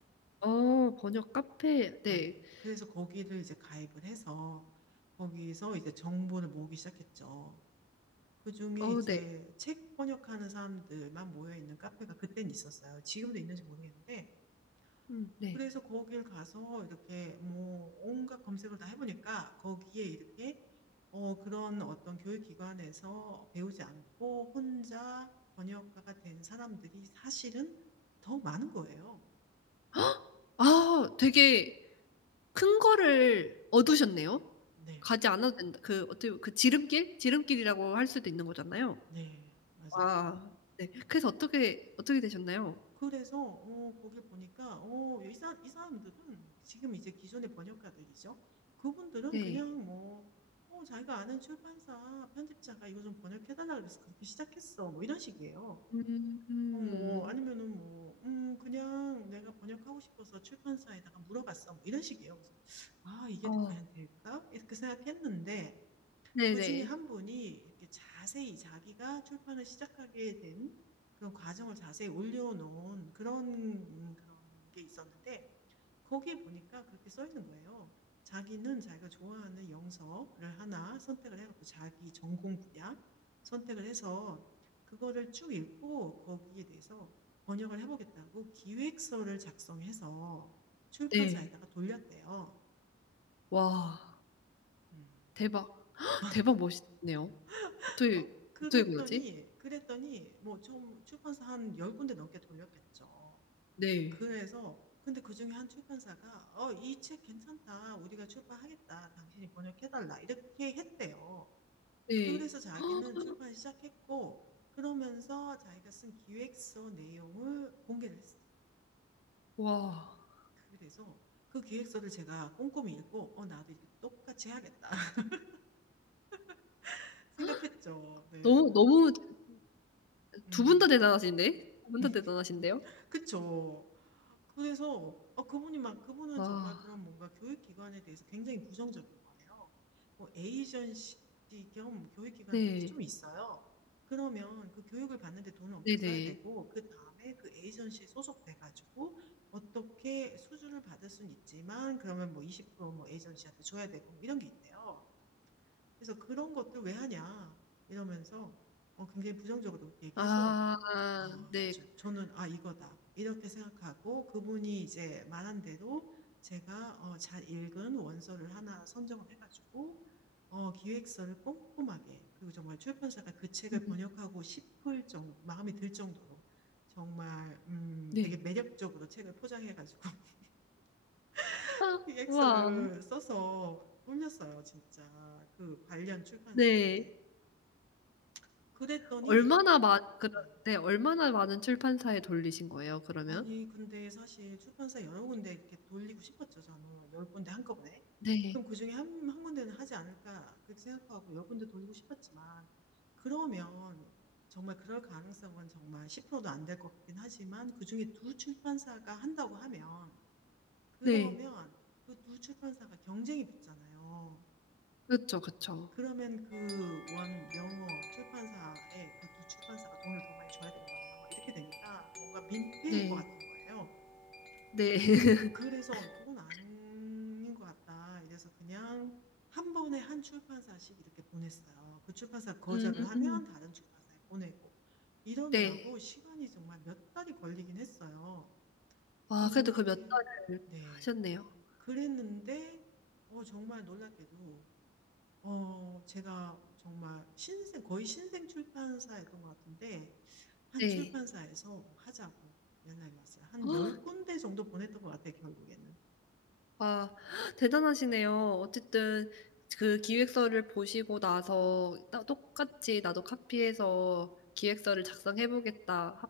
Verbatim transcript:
어 번역 카페 네. 네. 그래서 거기를 이제 가입을 해서 거기서 이제 정보를 모으기 시작했죠. 그중에 어 네. 이제 책 번역하는 사람들만 모여 있는 카페가 그땐 있었어요. 지금도 있는지 모르겠는데 음 네. 그래서 거길 가서 이렇게 뭐 온갖 검색을 다 해 보니까 거기에 이렇게 어 그런 어떤 교육기관에서 배우지 않고 혼자 번역가가 된 사람들이 사실은 더 많은 거예요. 아 되게 큰 거를 얻으셨네요. 네. 가지 않아도 된다 그 어떻게 보면 그 지름길? 지름길이라고 할 수도 있는 거잖아요. 네. 맞아요. 와 네. 그래서 어떻게 어떻게 되셨나요? 그래서 어 거기 보니까 어 이 사 이 사람들은 지금 이제 기존의 번역가들이죠. 그분들은 네. 그냥 뭐 어 자기가 아는 출판사 편집자가 "이거 좀 번역해 달라." 그래서 그렇게 시작했어. 뭐 이런 식이에요. 어 뭐 음. 아니면은 뭐 음 "그냥 내가 번역하고 싶어서 출판사에다가 물어봤어." 뭐 이런 식이에요. 그래서 '아 이게 또 어. 과연 될까?' 이렇게 생각했는데 그중에 네네. 한 분이 이렇게 자세히 자기가 출판을 시작하게 된 그런 과정을 자세히 올려 놓은 그런 음 그런 게 있었는데 거기에 보니까 그렇게 써 있는 거예요. 자기는 자기가 좋아하는 영서를 하나 선택을 해 갖고 자기 전공 분야 선택을 해서 그거를 쭉 읽고 거기에 대해서 번역을 해 보겠다고 기획서를 작성해서 네. 출판사에다가 돌렸대요. 와. 음. 대박. 대박 멋있네요. 어 어떻게 어떻게 그러지? 그랬더니 그랬더니 뭐 좀 출판사 한 열 군데 넘게 돌렸겠죠. 네. 그래서 근데 그중에 한 출판사가 "어 이 책 괜찮다. 우리가 출판하겠다. 당신이 번역해 달라." 이렇게 했대요. 그래서 네. 자기는 출판을 시작했고 그러면서 자기가 쓴 기획서 내용을 공개를 했어요. 와. 그래서 그 기획서를 제가 꼼꼼히 읽고 '어 나도 이렇게 똑같이 해야겠다.' 생각했죠. 너무 네. 너무 두 분 다 음. 대단하신데? 두 분 다 대단하신데요? 그쵸. 그래서 어 그분이 막 그분은 정말 와. 그런 뭔가 교육기관에 대해서 굉장히 부정적인 거예요. 뭐 에이전시 겸 교육기관이 이렇게 좀 네. 있어요. 그러면 그 교육을 받는데 돈을 엄청 써야 네네. 되고 그다음에 그 에이전시에 소속돼 가지고 어떻게 수주를 받을 수는 있지만 그러면 뭐 이십 프로 뭐 에이전시한테 줘야 되고 뭐 이런 게 있대요. 그래서 "그런 것들 왜 하냐." 이러면서 어 굉장히 부정적으로 얘기해서 아 아 네. 저 저는 '아 이거다.' 이렇게 생각하고 그분이 이제 말한 대로 제가 어 잘 읽은 원서를 하나 선정을 해 가지고 어 기획서를 꼼꼼하게 그리고 정말 출판사가 그 책을 음. 번역하고 싶을 정 마음이 들 정도로 정말 음 되게 네. 매력적으로 책을 포장해 가지고 아 우와. 기획서를 써서 올렸어요 진짜 그 관련 출판사에. 네. 그랬더니 얼마나 많 그런 네. 네 얼마나 많은 출판사에 돌리신 거예요 그러면? 아니 근데 사실 출판사 여러 군데 이렇게 돌리고 싶었죠 저는 열 군데 한꺼번에. 네. 그럼 그중에 한 한 군데는 하지 않을까 그렇게 생각하고 열 군데 돌리고 싶었지만 그러면 정말 그럴 가능성은 정말 십 프로도 안 될 것 같긴 하지만 그중에 두 출판사가 한다고 하면 네. 그러면 그 두 출판사가 경쟁이 붙잖아요. 그쵸, 그쵸. 그러면 그 원 영어 출판사에 그 두 출판사가 돈을 더 많이 줘야 된다 막 이렇게 되니까 뭔가 민폐일 것 네. 같은 거예요. 네. 그래서 '그건 아닌 것 같다.' 이래서 그냥 한 번에 한 출판사씩 이렇게 보냈어요. 그 출판사가 거절을 하면 음. 다른 출판사에 보내고 이러느라고 네. 시간이 정말 몇 달이 걸리긴 했어요. 와 그래도 그 몇 근데 달을 네. 하셨네요. 그랬는데 어 정말 놀랍게도 어 제가 정말 신생 거의 신생 출판사였던 것 같은데 한 네. 출판사에서 하자고 연락이 왔어요. 한 열 군데 정도 보냈던 것 같아요 결국에는. 와 대단하시네요. 어쨌든 그 기획서를 보시고 나서 딱 똑같이 '나도 카피해서 기획서를 작성해 보겠다.'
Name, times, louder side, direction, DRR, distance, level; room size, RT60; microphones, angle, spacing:
voice 1, 0.4-2.3 8.8-9.2 15.1-15.6 29.9-30.2 30.6-31.7 32.5-34.4 35.0-38.9 39.9-40.5 40.8-41.8 42.1-42.7 49.3-49.6 55.9-57.3 63.4-63.7 66.3-66.9 91.1-91.5 93.5-94.1 95.4-95.7 96.0-97.3 98.0-98.2 98.7-99.2 103.8-104.2 112.1-112.4 112.8-113.3 119.6-120.1 127.4-127.6 128.4-129.2 129.5-129.6 130.3-131.6 131.8-132.8 136.4-136.8 142.5-142.9 145.9-146.4 160.2-161.7 178.1-178.3 181.8-182.0 182.3-182.9 186.5-187.0 189.3-193.4 198.2-198.6 211.0-211.4 215.1-215.9 222.9-223.2 224.7-225.5 232.7-233.4 235.5-235.8 239.3-240.6 241.0-241.4 250.8-251.1 253.6-253.9 256.8-259.4 259.8-264.3 264.6-266.2, left 6 dB, 80° left, 13 dB, 0.4 m, -30 dB
voice 2, 2.6-4.6 5.2-7.6 8.5-14.3 15.5-20.5 21.1-25.3 25.6-27.7 28.2-29.3 34.8-35.1 39.1-40.1 43.0-48.3 48.8-50.2 50.7-54.0 54.2-55.8 56.7-65.8 66.5-70.7 71.2-75.4 76.1-77.9 78.3-82.9 83.5-84.4 84.9-87.1 87.5-90.5 91.0-91.5 91.8-92.5 94.9-95.2 96.2-96.4 97.5-98.3 98.6-102.7 103.0-103.4 104.2-104.8 105.1-111.5 112.3-114.4 114.8-118.2 120.7-121.2 121.5-124.1 124.4-125.4 126.8-128.6 130.5-130.8 132.0-132.1 132.8-133.8 134.1-139.7 140.2-141.1 141.5-142.6 142.9-143.6 144.1-146.6 146.9-149.1 149.5-155.0 156.0-157.5 157.9-158.5 159.0-160.5 161.2-166.0 166.5-169.4 169.7-169.9 170.5-176.4 177.0-180.1 181.3-184.6 185.0-186.6 188.8-189.5 193.3-195.6 195.9-198.0 198.5-202.0 202.3-202.7 203.2-204.1 204.5-210.2 211.0-211.7 212.1-214.4 216.0-219.1 219.7-223.9 225.5-229.1 229.5-231.0 231.3-233.7 234.1-234.5 235.3-238.5 239.4-240.2 240.7-241.1 241.8-242.8 243.3-244.7 245.4-250.5 250.7-252.5 252.8-256.0, right 3 dB, 80° right, 9 dB, 0.8 m, -43 dB
sound 1, 216.5-226.3, equal, ahead, 0.6 m, -51 dB
23.5 x 13.0 x 3.2 m, 0.92 s
head